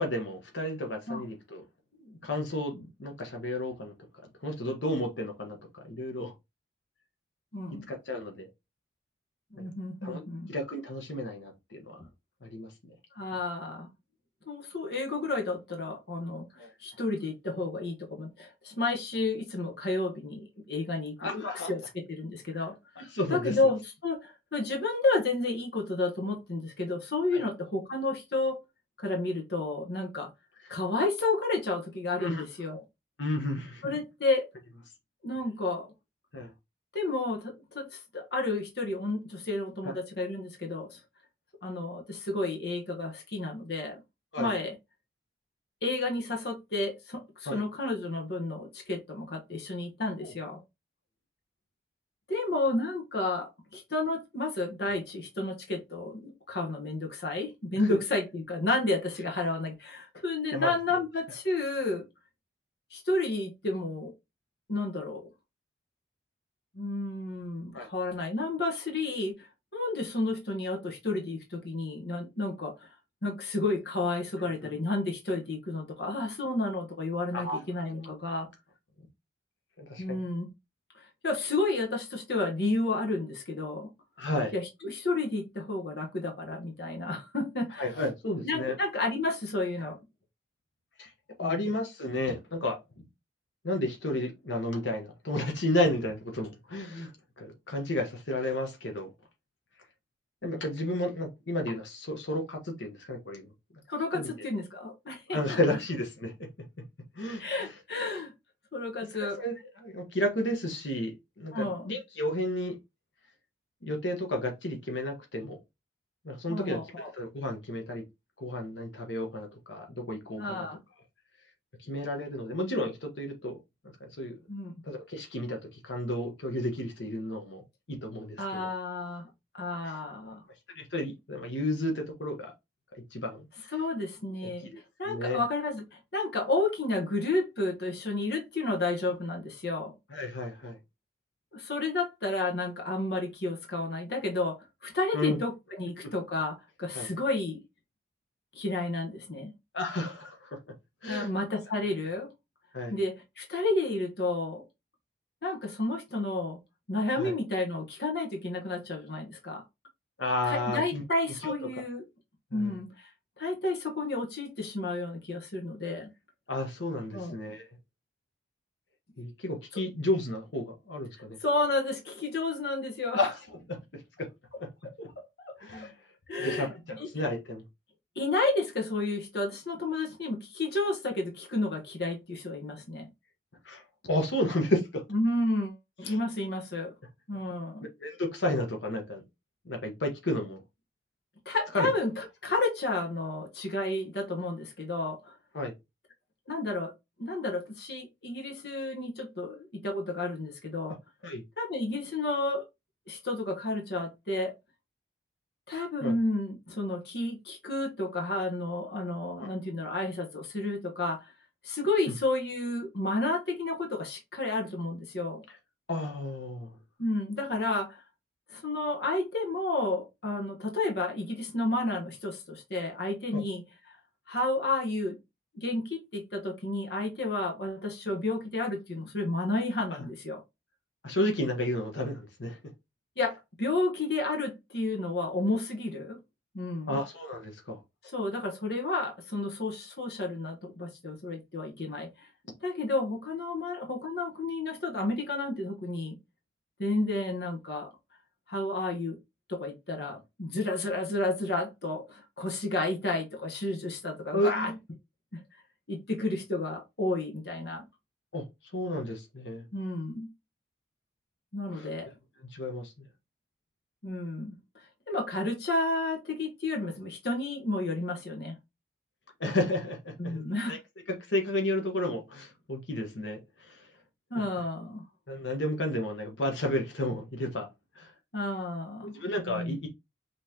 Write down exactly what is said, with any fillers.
ま、でも、ふたりとかさんにんで行くと、感想なんか喋ろうかなとか、この人どどう思ってんのかなとか、色々うん。気使っちゃうので。なんか、うん、ふんふたのんふん。気楽に楽しめないなっていうのはありますね。ああ。そうそう映画ぐらいだったら、あの、はいはい。ひとりで行った方がいいとかも、私毎週いつも火曜日に映画に行く癖をつけてるんですけど、あ、そうなんですね。だけど、そそ自分では全然いいことだと思ってんですけど、そういうはい。のって他の人から見ると、なんか、可哀そうがれちゃう時があるんですよ。うん、ふん。それって、あります。なんかはい。でも、たたつたあるひとりおん女性のおはい。友達がいるんですけど、そあの、私すごい映画が好きなので、はい。前、映画に誘って、そそはい。の彼女の分のチケットも買って一緒に行ったんでほう。すよ。でもなんか、人のまず第一、人のチケットを買うのめんどくさい。めんどくさいっていうか、なんで私が払わないそんで、いや、まあ、なナンバーツー、ひとり行っても、なんだろううーん、はい。変わらない。ナンバースリー、なんでその人にあとひとりで行く時に、なんなんかなんかすごい可愛そがれたり、なんでひとりで行くのとか、ああ、そうなのとか言われなきゃいああ。けないのかがうん、確かに。うん。いや、すごい私としては理由はあるんですけど、いや、はい。ひとひとりで行った方が楽だからみたいな。はいはい、そうですなんね。なんかあります？そういうの。やっぱありますね。なんか、なんでひとりなのみたいな、友達いないみたいなことも、なんか勘違いさせられますけど。でもやっぱ自分も、な今で言うのはソソロ活っていうんですかね、こういうの。なんかソロ活ってひとりで言うんですか？あ、らしいですね。ソロ活。それはそれで、あの、気楽ですし、なんかうん。臨機応変に予定とかがっちり決めなくても、なんかそんはあ時の気分で、はあはあ。例えばご飯決めたり、ご飯何食べようかなとか、どこ行こうかなとか、ああ。決められるので、もちろん人といると、なんすかね、そういう、うん。例えば景色見た時、感動を共有できる人いるのもいいと思うんですけど。ああ、ああ。ま、ひとりはひとり、ま、融通ってところが、が一番そうですね。大きいですなんか分ね。かります。なんか大きなグループと一緒にいるっていうのは大丈夫なんですよ。はいはいはい。それだったら、なんかあんまり気を使わない。だけど、ふたりでうん。どっかに行くとかがはい。すごい嫌いなんですね。あ、待たされる。はい。で、ふたりでいると、なんかその人の悩みはい。みたいのを聞かないといけなくなっちゃうじゃないですか。たいああ、近大体そう近況とか。いううはい。ん、大体そこに陥ってしまうような気がするので。あ、そうなんでうん。すね。え、結構聞そき上手な方があるんすかね？そうなんです。聞き上手なんですよ。あ、そうなんですか。で、喋っちゃうんすね、い相手も。いないですか？そういう人。私の友達にも聞き上手だけど聞くのが嫌いっていう人がいますね。あ、そうなんですか。うーん、いますいます。うめん。めんどくさいなとか、なんかなんかいっぱい聞くのもた疲れ多分カカルチャーの違いだと思うんですけど、はい。なんだろうなんだろう、私、イギリスにちょっといたことがあるんですけあ、ど、はい。多分イギリスの人とかカルチャーって多はい。分、その、き聞くとか、はあのあの、はい。なんて言うんだろう、挨拶をするとか、すごいうん。そういうマナー的なことがしっかりあると思うんですよ。ああ。うん、だから、その相手も、あの、例えばイギリスのマナーの一つとして、相手はい。に「How are you？元気？」って言った時に、相手は「私は病気である」っていうの、それマナー違反なんあ。ですよ。あ、正直になんか言うのもダメなんですね。いや、病気であるっていうのは重すぎる。うん。ああ、そうなんですか。そう、だからそれは、そのソーソーシャルなと場所ではそれ言ってはいけない。だけど、他のま他の国の人とアメリカなんて特に、全然なんか「How are you？」とか言ったら、ずらずらずらずらっと腰が痛いとか手術したとか、わあって言ってくる人が多いみたいな。あ、そうなんですね。うん。なので全然違いますね。うん。でもカルチャー的っていうよりも、その人にもよりますよね。うん。せ性格性格によるところも大きいですね。あなんか、あ。ななんでもかんでもなんかバーって喋る人もいればああ、自分なんかは、いうん。い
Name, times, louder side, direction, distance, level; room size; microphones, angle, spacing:
voice 1, 0.0-1.6 2.0-3.9 4.4-5.6 5.8-6.3 7.9-8.5 10.0-12.0 12.4-12.7 16.6-16.7 21.2-21.7 23.0-23.5 27.3-27.4 32.2-32.4 33.2-33.8 36.3-36.5 39.8-39.9 44.3-44.5 47.5-47.6 50.2-50.3 60.5-60.7 67.7-67.9 74.6-74.7 77.3-77.6 78.0-78.1 79.8-80.2 84.2-84.5 87.8-88.8 91.0-91.1 91.4-92.8 93.6-97.1 97.4-99.1 100.4-103.5 104.1-104.5 105.3-106.5 107.2-107.7 109.2-109.5 109.8-111.1 111.4-112.8 113.8-115.6 116.2-118.0 118.4-120.7 121.8-123.6 124.0-124.3 124.8-128.6 129.8-129.9 130.7-132.5 132.9-133.5 134.4-134.5 135.0-135.4 140.1-140.8 145.1-145.4 146.9-147.1 149.7-150.6 151.0-151.3 152.7-153.0 157.2-157.3 160.2-161.0 161.4-161.5 162.5-162.7 166.5-167.6 169.2-171.4 173.2-173.3 173.7-174.3 174.6-174.7 175.0-175.1 175.6-175.9 176.4-177.6 183.6-185.0 186.0-186.2 188.0-189.2 189.6-190.6 191.7-191.9 195.5-195.7 201.2-201.4 206.0-206.1 209.4-209.5 215.9-216.8 223.3-223.4 229.9-230.0 231.0-232.6 236.9-237.8 250.0-250.1 254.3-254.8 258.3-258.4 258.7-259.6 261.7-261.9 262.5-262.9 269.4-270.4 270.7-270.8 271.3-273.4 273.7-273.9 275.3-277.7 277.9-278.1 279.1-279.9, left 1 dB, 90° left, 1.1 m, -32 dB
voice 2, 7.5-7.9 9.5-10.5 13.1-13.9 14.5-16.5 16.8-23.0 23.3-28.6 29.0-30.3 30.7-32.8 33.8-34.5 35.2-35.9 36.9-41.0 41.6-44.0 44.4-44.7 45.8-50.6 52.3-62.1 62.9-64.1 64.7-65.2 66.7-69.5 69.7-72.9 73.2-78.5 80.0-80.5 80.9-83.9 84.5-87.9 88.4-90.0 91.4-91.6 103.9-105.4 107.4-108.3 108.7-109.4 111.5-111.9 116.5-117.1 120.4-120.8 124.5-124.7 128.4-129.3 129.5-130.4 133.7-134.7 135.0-140.0 141.5-147.6 148.5-149.5 151.1-152.3 152.9-154.6 155.4-156.6 156.9-159.6 160.4-162.0 162.5-163.1 163.4-166.1 167.1-167.3 169.7-169.8 171.4-173.3 175.2-175.9 176.3-176.7 177.0-177.1 178.2-183.1 185.1-186.9 187.3-187.9 191.4-195.3 196.5-196.9 197.2-201.0 201.6-202.6 203.1-204.5 205.7-211.3 211.6-215.4 217.0-218.0 218.5-223.6 224.3-225.2 225.5-230.4 233.2-236.2 236.5-237.0 238.1-242.3 242.6-246.2 246.8-247.9 248.5-249.2 249.5-254.7 255.3-255.4 255.9-257.9 259.7-260.3 261.5-262.1 264.0-264.6 265.1-268.6 270.2-270.8 274.3-275.0 278.3-279.1 279.5-279.8, left 2 dB, 65° left, 1.2 m, -31 dB
5.4 x 3.2 x 2.8 m
head